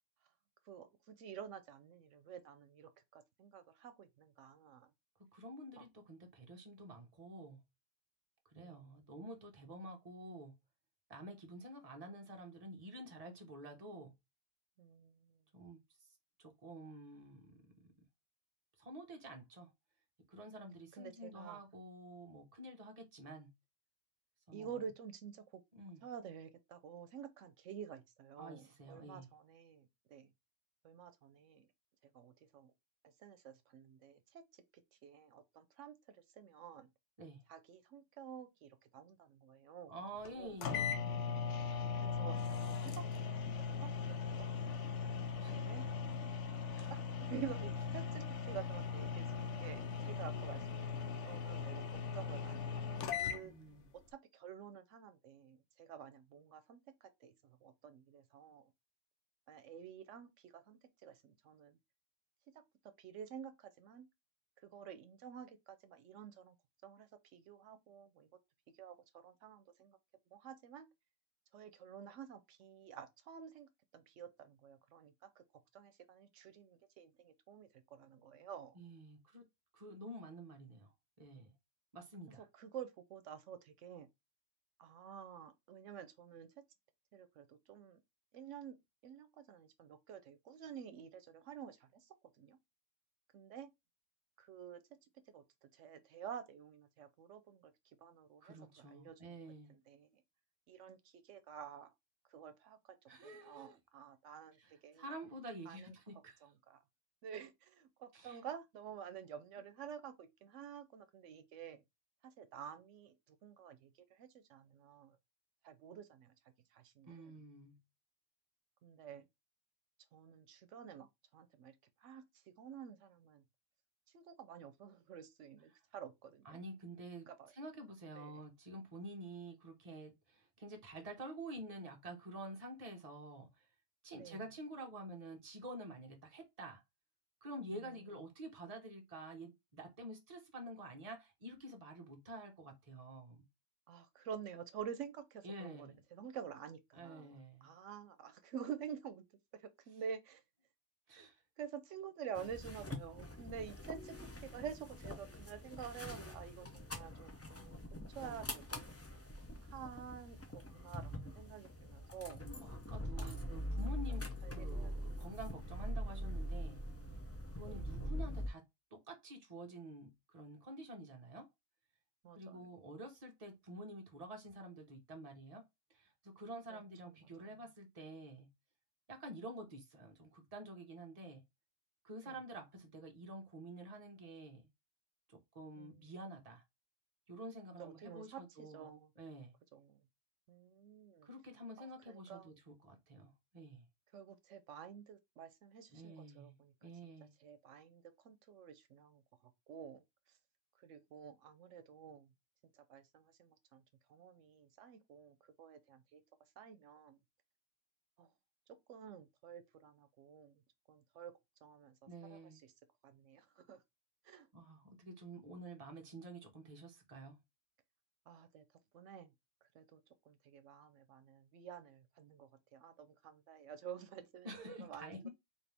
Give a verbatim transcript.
그 '굳이 일어나지 않는 일을 왜 나는 이렇게까지 생각을 하고 있는가.' 그 그런 분들이 막 또 근데 배려심도 많고 그래요. 너무 또 대범하고 남의 기분 생각 안 하는 사람들은 일은 잘할지 몰라도 음. 좀 스 쪼끔 선호되지 않죠. 이 그런 사람들이 근데 승진도 제가 하고 뭐 큰일도 하겠지만. 그래서 이거를 좀 진짜 음. 고쳐야 되겠다고 생각한 계기가 아 있어요. 있으세요? 얼마 예. 전에 네. 얼마 전에 제가 어디서 SNS에서 봤는데 ChatGPT에 어떤 프롬프트를 쓰면 네. 자기 성격이 이렇게 나온다는 거예요, 아 예예. text로. 그래서 해봤거든요. 그래서 ChatGPT가 저한테 얘기해 주는 게 제가 아까 말씀드린 것처럼 너무 걱정을 많이 그 음. 어차피 결론은 하나인데 제가 만약 뭔가 선택할 때 있어서 어떤 일에서 만약 A랑 B가 선택지가 있으면 저는 시작부터 B를 생각하지만 그거를 인정하기까지 막 이런저런 걱정을 해서 비교하고 뭐 이것도 비교하고 저런 상황도 생각해 보고 하지만 저의 결론은 항상 B 아 처음 생각했던 B였다는 거예요. 그러니까 그 걱정의 시간을 줄이는 게 제 인생에 도움이 될 거라는 거예요. 예. 그렇 그 너무 맞는 말이네요. 예. 그래서 맞습니다. 그걸 보고 나서 되게 아 왜냐면 저는 ChatGPT를 그래도 좀 일 년 일 년까지는 아니지만 몇 개월 되게 꾸준히 이래저래 활용을 잘 했었거든요. 근데 그 ChatGPT가 어쨌든 제 대화 내용이나 제가 물어보는 걸 기반으로 해서 그걸 그렇죠. 알려주는 거일 예. 텐데 이런 기계가 그걸 파악할 정도면 '아 나는 되게 사람보다 많은 얘기하다니까. 걱정과' 네. '걱정과 너무 많은 염려를 살아가고 있긴 하구나.' 근데 이게 사실 남이 누군가가 얘기를 해 주지 않으면 잘 모르잖아요, 자기 자신은. 음. 근데 저는 주변에 막 저한테 막 이렇게 막 직언하는 사람은 친구가 많이 없어서 그럴 수 있는데 잘 없거든요. 아니 근데 그러니까 막 생각해 네. 보세요. 지금 본인이 그렇게 굉장히 달달 떨고 있는 약간 그런 상태에서 친 제가 네. 친구라고 하면은 직언을 만약에 딱 했다. 그럼 얘가 이걸 음. 어떻게 받아들일까? '얘 나 때문에 스트레스 받는 거 아니야?' 이렇게 해서 말을 못 할 것 같아요. 아 그렇네요. 저를 생각해서 그런 예. 거네요. 제 성격을 아니까. 예. 아. 아 그건 생각 못 했어요. 근데 그래서 친구들이 안 해 주나 봐요. 근데 이 ChatGPT가 해 주고 제가 그날 생각을 해 봤는데 '아 이거 정말 좀 음 고쳐야 되고 한 거구나.'라는 생각이 들면서 뭐 아까도 그 부모님 관리를 그 해야겠다. 건강 걱정한다고 하셨는데 그거는 네. 누구나한테 다 똑같이 주어진 그런 컨디션이잖아요. 그리고 맞아요. 어렸을 때 부모님이 돌아가신 사람들도 있단 말이에요. 그래서 그런 사람들이랑 그렇죠. 비교를 해 맞아요. 봤을 때 약간 이런 것도 있어요. 좀 극단적이긴 한데 그 네. 사람들 앞에서 '내가 이런 고민을 하는 게 쪼끔 음. 미안하다.' 요런 생각을 그죠. 한번 어떻게 해 보면 보셔도 사치죠. 예. 그죠. 음. 그렇게 한번 아 생각해 보셔도 그러니까 좋을 것 같아요. 예. 결국 제 마인드 말씀해 주신 거 예. 들어보니까 진짜 예. 제 마인드 컨트롤이 중요한 것 같고 그리고 아무래도 진짜 말씀하신 것처럼 좀 경험이 쌓이고 그거에 대한 데이터가 쌓이면 어 쪼끔 덜 불안하고 쪼끔 덜 걱정하면서 살아갈 네. 수 있을 것 같네요. 아 어떻게 좀 오늘 마음의 진정이 쪼끔 되셨을까요? 아 네. 덕분에 그래도 쪼끔 되게 마음에 많은 위안을 받는 것 같아요. 아 너무 감사해요. 좋은 말씀 해 주셔서 마음이 소 다행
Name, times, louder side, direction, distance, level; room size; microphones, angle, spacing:
voice 1, 0.6-4.9 5.8-5.9 8.6-8.9 14.8-15.4 20.9-21.6 24.5-25.6 26.0-30.3 30.8-31.7 32.1-32.7 33.2-34.6 35.0-36.9 37.5-39.9 40.3-40.6 42.0-43.5 43.8-44.5 45.5-45.9 46.9-53.5 54.1-58.7 59.5-61.8 62.5-62.6 63.0-64.1 64.6-66.5 66.8-68.3 68.7-70.0 70.3-70.9 71.5-75.4 75.7-78.8 82.4-84.1 84.8-86.6 87.1-88.0 88.3-88.8 89.0-92.6 93.3-93.7 94.4-94.8 95.3-97.7 98.0-99.4 99.7-100.2 100.7-101.9 102.3-105.1 105.7-105.9 106.4-106.8 107.2-111.8 112.2-115.2 115.6-116.3 116.7-117.3 118.8-119.3 120.1-121.1 121.3-123.4 124.1-126.6 127.2-127.5 128.1-128.4 134.1-134.4 137.7-138.0 143.9-149.2 149.5-150.4 151.1-151.3 151.6-157.8 158.1-158.9 159.6-162.5 163.2-163.4 164.4-164.9 165.2-165.4 167.7-167.9 172.2-172.9 176.7-177.6 182.3-182.4 185.8-186.1 187.8-189.1 189.7-190.0 190.5-191.3 191.8-192.5 194.1-196.7 197.4-200.0 200.8-202.3 202.7-203.8 204.1-206.2 206.6-207.2 208.2-208.3 208.7-210.6 210.9-211.9 212.3-212.7 213.0-213.8 214.2-214.5 218.3-218.6 218.9-219.3 219.6-224.5 224.8-225.3, right 8 dB, 85° right, 1.0 m, -50 dB
voice 2, 5.2-7.6 8.5-10.5 11.1-14.1 15.5-15.8 16.4-18.1 18.8-19.7 20.3-23.5 24.5-24.8 25.7-26.0 28.4-29.3 37.2-37.4 39.9-41.1 45.4-45.7 46.7-46.9 53.4-53.9 78.7-79.5 79.7-80.9 81.2-81.5 81.9-82.5 98.4-99.7 103.1-103.8 104.6-106.4 108.1-108.4 117.0-117.8 126.4-133.5 134.0-136.8 137.4-143.5 145.4-146.0 146.9-147.7 151.1-151.4 158.2-158.5 162.5-166.8 167.5-168.7 168.9-171.5 172.3-175.6 175.9-178.5 179.1-181.4 182.0-184.7 185.3-186.6 187.3-188.8 189.2-189.6 191.2-193.8 195.9-197.3 212.1-212.6 214.5-217.4 224.4-225.3, right 1 dB, 35° right, 1.0 m, -50 dB
sound 1, 40.3-40.4 40.6-53.4, left 6 dB, 80° left, 1.0 m, -39 dB
sound 2, 152.3-168.5, equal, 20° left, 0.4 m, -43 dB
4.2 x 2.6 x 3.3 m
omnidirectional pair, 1.2 m